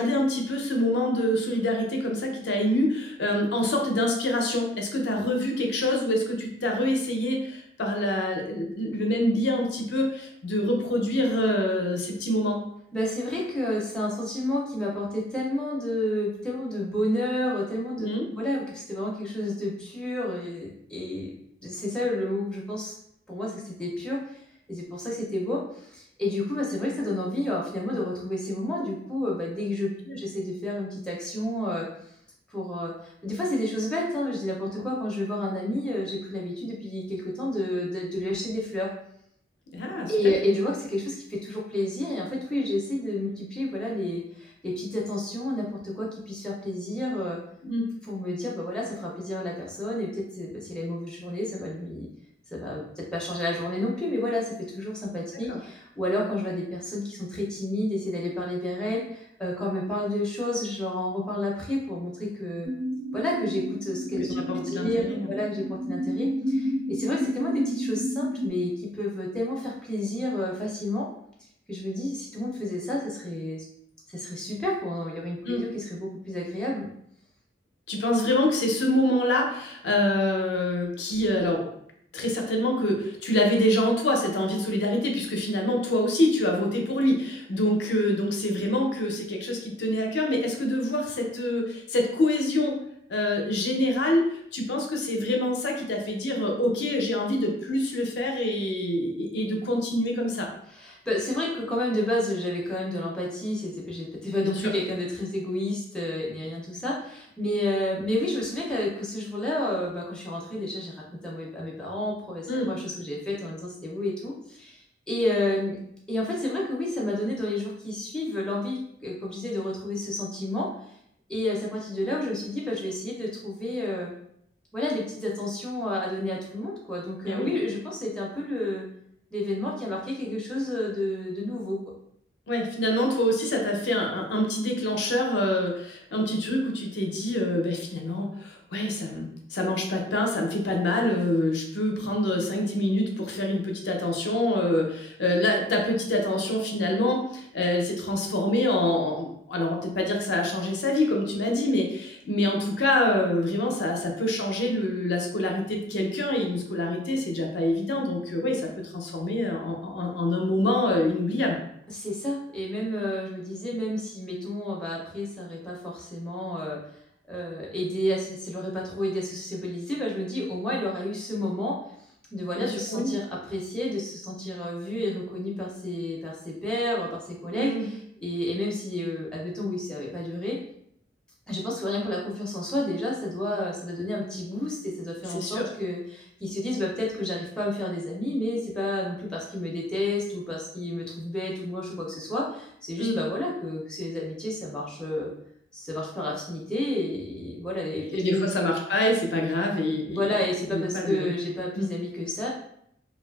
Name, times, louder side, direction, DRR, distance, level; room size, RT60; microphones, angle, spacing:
voice 1, 0.0-12.6 18.0-18.3 30.1-30.2 39.7-40.3 47.6-47.9 55.5-55.6 64.5-65.3 75.4-75.6 77.9-81.6 82.1-92.7 93.1-100.5 104.4-104.5 112.5-112.7 127.3-127.5 132.5-161.6 172.5-173.1 177.5-177.9 185.3-185.7 193.0-193.2 198.0-200.2 200.7-201.3 201.7-201.9, left 1 dB, 70° left, 2 dB, 0.5 m, -26 dB
voice 2, 12.9-22.9 23.3-31.9 32.5-38.9 40.1-47.4 48.0-52.1 52.5-62.7 63.1-71.1 71.7-73.6 74.1-76.9 100.7-115.8 116.1-120.7 121.3-124.1 124.7-128.8 129.3-131.8 161.9-166.8 167.3-171.8 172.3-180.6 181.5-195.3 195.7-198.5 200.0-202.5, left 1 dB, 5° left, -5 dB, 0.4 m, -30 dB
sound 1, 62.6-68.5, equal, 90° right, 0.5 m, -30 dB
2.5 x 2.3 x 2.3 m, 0.71 s
head